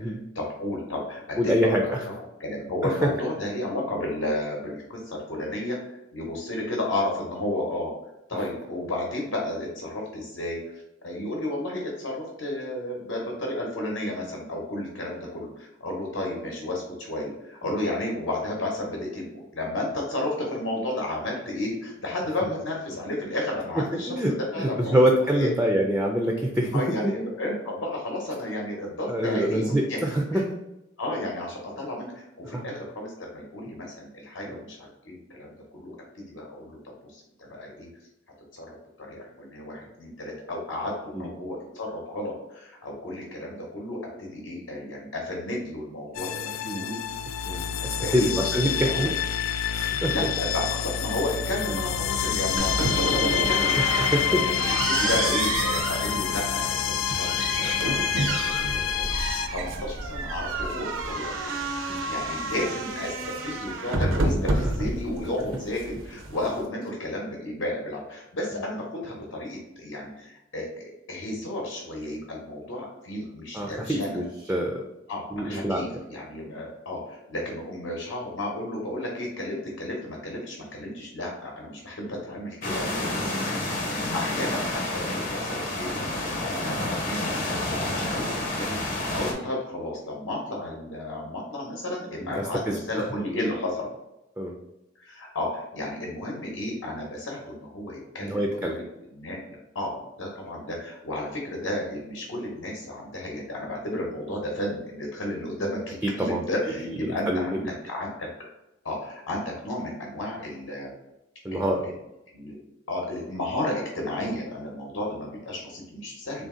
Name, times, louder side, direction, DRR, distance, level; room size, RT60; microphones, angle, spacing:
voice 1, 0.0-7.9 8.3-25.0 25.3-25.5 26.7-30.0 30.3-30.4 31.0-37.9 38.5-46.9 47.9-48.3 48.8-49.1 50.0-54.6 54.9-56.8 57.1-61.5 62.1-74.2 75.1-93.9 95.0-98.8 99.1-108.3 108.8-110.9 111.5-111.7 112.3-112.6 112.9-116.5, left 1 dB, 70° left, -1 dB, 0.8 m, -33 dB
voice 2, 1.4-2.0 2.8-3.1 24.1-27.1 29.1-30.5 32.4-32.7 34.5-34.6 41.1-41.3 46.7-46.8 47.5-49.1 49.7-50.2 51.7-51.8 52.5-52.7 53.8-54.4 56.1-56.2 61.9-62.0 64.2-64.7 73.5-74.9 75.3-75.8 83.2-83.3 92.2-93.1 94.4-94.5 98.2-98.8 106.0-106.4 106.8-107.0 107.3-107.6 111.4-111.8, equal, 10° right, 1 dB, 0.3 m, -26 dB
sound 1, 46.1-59.5, left 8 dB, 85° left, 0.3 m, -27 dB
sound 2, 52.6-66.6, right 2 dB, 85° right, 0.5 m, -30 dB
sound 3, 82.6-89.3, left 1 dB, 45° left, 0.8 m, -29 dB
3.6 x 2.6 x 3.6 m, 0.91 s
head